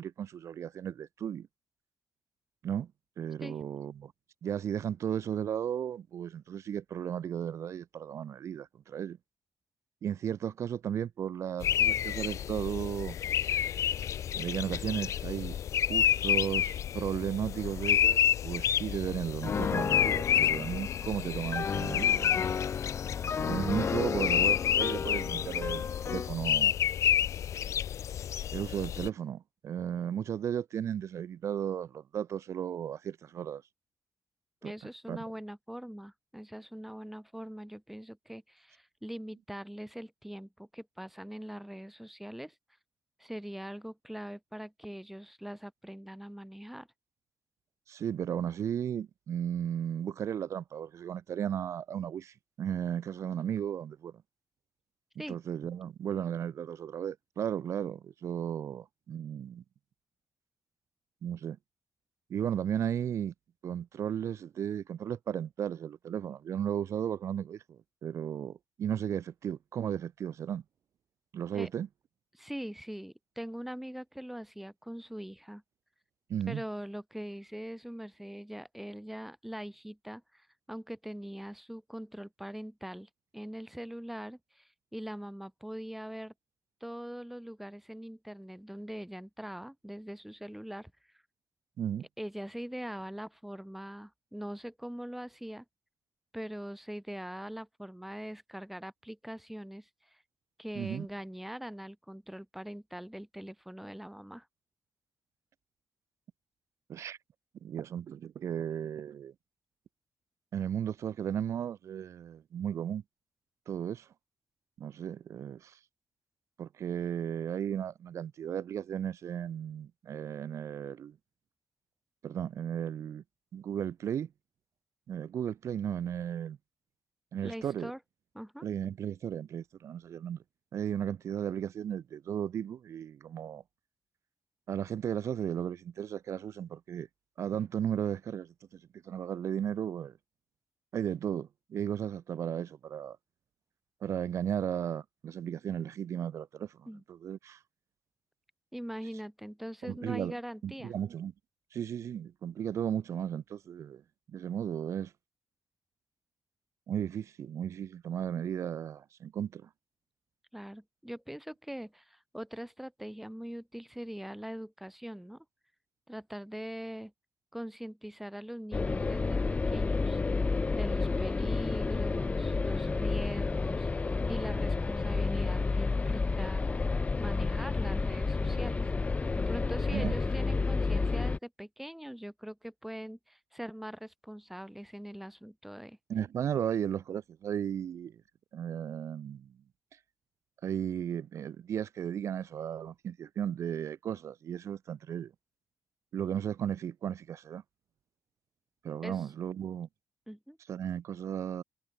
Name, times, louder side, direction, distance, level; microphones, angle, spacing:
voice 1, 0.0-1.5 2.6-2.9 3.2-4.1 4.4-9.2 10.0-13.2 14.3-15.6 15.9-22.3 23.4-26.7 28.5-33.6 34.6-34.7 35.1-35.2 47.9-54.2 55.3-59.6 61.2-61.6 62.3-63.3 63.6-70.6 71.3-71.9 76.3-76.6 91.8-92.1 100.7-101.1 106.9-107.2 107.6-109.3 110.5-113.0 113.7-114.1 114.8-115.8 116.6-121.2 122.2-123.2 123.5-124.3 125.1-126.6 127.3-127.9 128.6-130.4 130.7-133.6 134.7-137.1 137.4-140.1 140.9-143.2 144.0-147.6 149.8-150.3 150.6-151.3 151.7-154.0 154.3-155.1 156.9-159.7 179.9-180.1 186.1-188.2 188.5-189.6 190.6-195.3 196.1-197.6 198.8-199.9 200.7-201.6, right 9 dB, 70° right, 0.6 m, -35 dB
sound 1, 11.6-29.1, left 10 dB, 80° left, 0.9 m, -29 dB
Piano, 19.4-26.4, left 6 dB, 55° left, 1.8 m, -34 dB
voice 2, 34.6-42.5 43.2-46.9 55.2-55.4 71.5-71.7 72.3-75.6 76.5-86.3 86.8-90.9 92.2-95.6 96.3-99.9 100.6-104.5 127.4-128.0 128.3-128.7 146.9-147.0 148.7-150.9 160.5-165.4 166.1-167.1 167.5-170.2 170.7-176.7 177.2-178.9 179.3-186.0 199.0-199.2 200.3-200.6, equal, 5° right, 2.8 m, -42 dB
sound 2, 168.7-181.4, left 3 dB, 25° left, 0.5 m, -30 dB
cardioid pair, 90°, 5 cm